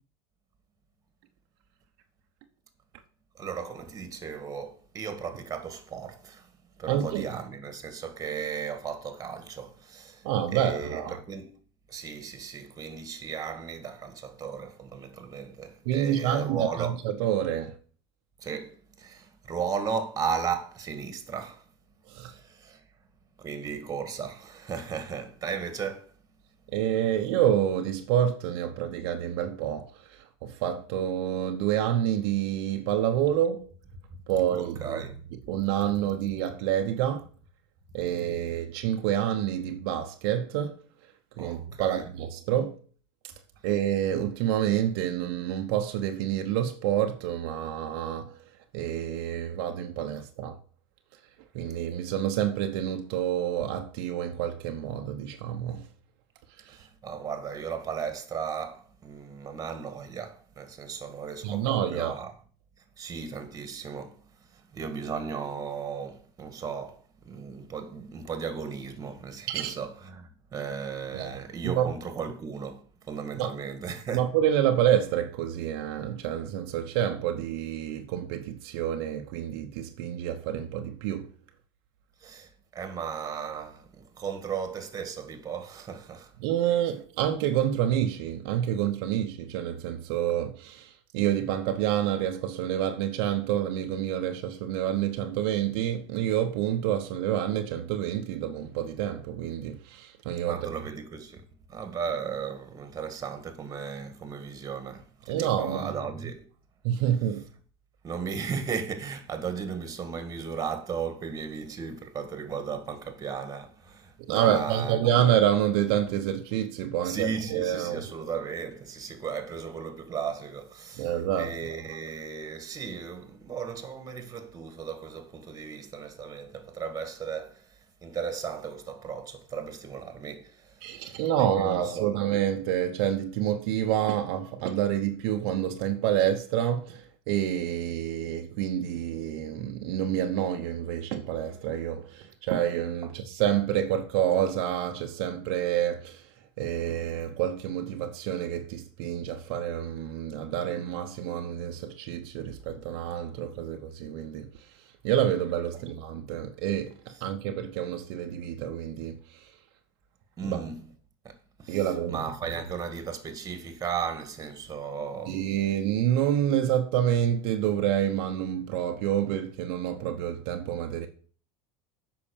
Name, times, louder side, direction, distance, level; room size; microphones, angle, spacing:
voice 1, 3.4-6.5 6.8-11.5 11.9-17.0 18.4-21.6 22.1-22.8 23.4-26.1 34.5-35.1 41.4-42.1 56.7-62.3 63.0-74.2 82.2-86.3 100.5-101.4 101.7-106.5 108.0-115.2 117.0-132.2 153.6-153.7 160.4-160.8 161.2-165.4, right 6 dB, 25° right, 2.0 m, -36 dB
voice 2, 6.9-7.2 10.2-11.2 15.9-17.8 22.1-22.3 26.7-29.9 30.1-33.7 34.3-35.0 35.5-37.3 37.9-40.8 41.4-42.8 43.6-48.4 48.7-50.6 51.5-55.8 61.4-62.1 69.5-69.7 71.1-71.4 71.6-71.9 73.4-73.5 74.1-81.3 86.4-100.8 105.3-106.0 106.8-107.4 114.3-118.0 121.0-121.5 130.8-146.2 146.6-154.5 155.0-159.4 160.4-160.7 161.7-162.2 165.3-171.1, right 10 dB, 70° right, 1.0 m, -28 dB
8.5 x 6.0 x 7.1 m
supercardioid pair, 125°, 13 cm